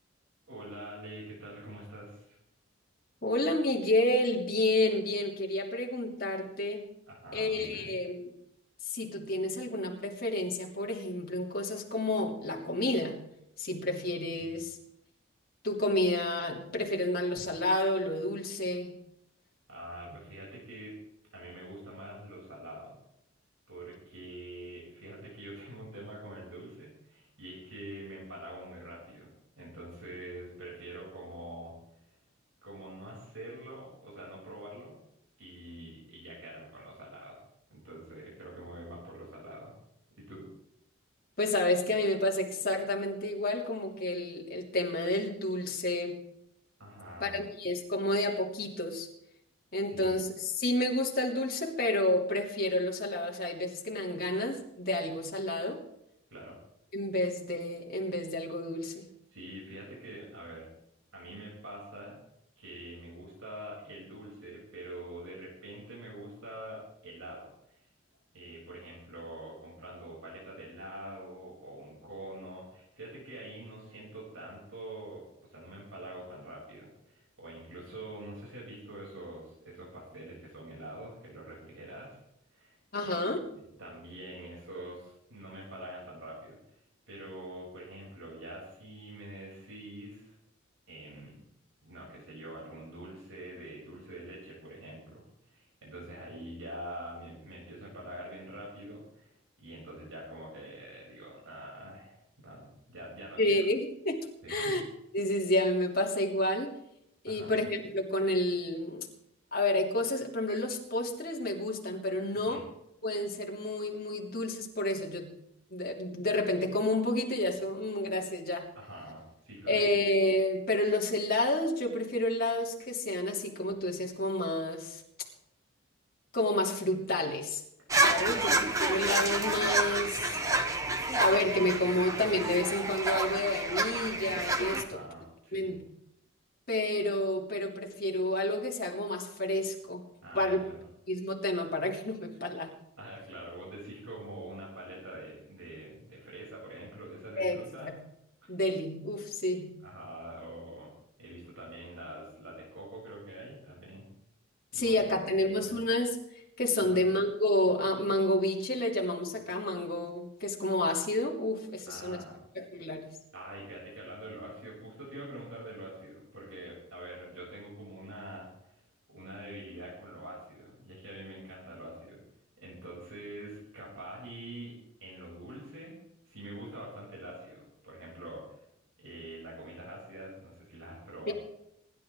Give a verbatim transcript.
Hola Ale, ¿qué tal? ¿Cómo estás? Hola Miguel, bien, bien. Quería preguntarte Ajá, dime. eh, si tú tienes alguna preferencia, por ejemplo, en cosas como la comida. Si prefieres tu comida, prefieres más lo salado, lo dulce. Ah, pues fíjate que a mí me gusta más lo salado, porque fíjate que yo tengo un tema con el dulce y es que me empalago muy rápido. Entonces prefiero como, como no hacerlo, o sea, no probarlo y, y ya quedarme con lo salado. Entonces creo que me voy más por lo salado. ¿Y tú? Pues sabes que a mí me pasa exactamente igual, como que el, el tema del dulce para Ajá, mí es como de a poquitos. sí. Entonces, sí me gusta el dulce, pero prefiero lo salado. O sea, hay veces que me dan ganas de algo salado Claro. en vez de, en vez de algo dulce. Sí, fíjate que, a ver, a mí me pasa que me gusta el dulce, pero de repente me gusta helado. Eh, por ejemplo, comprando paletas de helado o un cono. Fíjate que ahí no siento tanto, o sea, no me empalago tan rápido. O incluso, no sé si has visto esos, esos pasteles que son helados, que los refrigeras. Ajá. También esos no me empalagan tan rápido. Pero, por ejemplo, ya si me decís, em, no, qué sé yo, algún dulce de dulce de leche, por ejemplo. Entonces ahí ya me, me empiezo a empalagar bien rápido y entonces ya como que digo, "Ay, no, ya, ya no quiero". Sí. Sí. Sí, sí, sí, a mí me pasa igual. Y por Ajá. ejemplo, con el, a ver, hay cosas, por ejemplo, los postres me gustan, pero Ujú. no pueden ser muy, muy dulces por eso. Yo de, de repente como un poquito y ya son, "Mm, gracias, ya". Ajá. Sí, correcto. Eh, pero los helados, yo prefiero helados que sean así como tú decías, como más, como más frutales, ¿sabes? Yo prefiero helados más, a ver, que me como también de vez en cuando algo de vainilla y esto. Ajá. Sí. Me- Pero, pero prefiero algo que sea como más fresco para Ah, el claro. mismo tema, para que no me empalague. Ah, claro, vos decís como una paleta de, de, de fresa, por ejemplo, de esas de fruta. Exacto. Deli, uf, sí. Ajá, o he visto también las, las de coco, creo que hay también, tipo Sí, de acá coco tenemos frita. unas que son de Ajá. mango, ah, mango biche, le llamamos acá mango, que es como ácido. Uf, esas son Ah, espectaculares. ay, fíjate que hablando de lo ácido, justo te iba a preguntar de lo ácido, porque, a ver, yo tengo como una, una debilidad con lo ácido, y es que a mí me encanta lo ácido. Entonces, capaz y en lo dulce, sí me gusta bastante el ácido. Por ejemplo, eh, las gomitas ácidas, no sé si las has probado.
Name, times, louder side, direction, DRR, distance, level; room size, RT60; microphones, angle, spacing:
voice 1, 0.5-2.4 7.1-7.9 14.4-14.7 19.7-20.9 21.3-23.0 23.7-29.3 29.6-31.8 32.6-34.9 35.4-37.4 37.7-39.8 40.2-40.5 46.8-47.4 49.9-50.2 56.3-56.6 59.3-60.7 61.1-62.2 62.6-67.8 68.3-82.2 82.5-82.8 83.0-86.6 87.1-90.4 90.9-91.4 91.8-95.2 95.5-103.6 104.4-104.8 107.3-107.6 112.3-112.6 118.7-119.8 128.2-128.9 134.8-135.8 140.2-140.8 143.0-147.9 148.4-148.5 149.8-150.9 151.2-154.1 154.7-155.8 156.8-157.1 161.9-162.4 163.3-168.7 169.1-172.2 172.6-174.7 175.0-175.9 176.2-178.6 179.0-181.3, right 1 dB, 85° right, -5 dB, 7.1 m, -45 dB
voice 2, 3.2-6.9 7.3-8.3 8.8-13.2 13.6-14.8 15.6-19.0 41.4-46.2 47.2-49.1 49.7-55.8 56.9-59.1 82.9-83.4 103.4-104.8 105.1-106.7 107.2-109.1 109.5-112.7 113.0-115.3 115.7-118.7 119.7-125.0 126.3-127.6 127.9-130.4 131.2-135.0 135.5-135.8 136.7-140.0 140.3-140.7 141.1-142.7 147.4-148.0 148.5-149.8 154.7-156.2 156.6-162.2 162.5-163.1 181.3-181.4, left 1 dB, 45° left, 0 dB, 3.0 m, -30 dB
sound 1, 127.9-134.8, right 2 dB, 15° right, 1.1 m, -29 dB
26.5 x 12.0 x 3.7 m, 0.77 s
head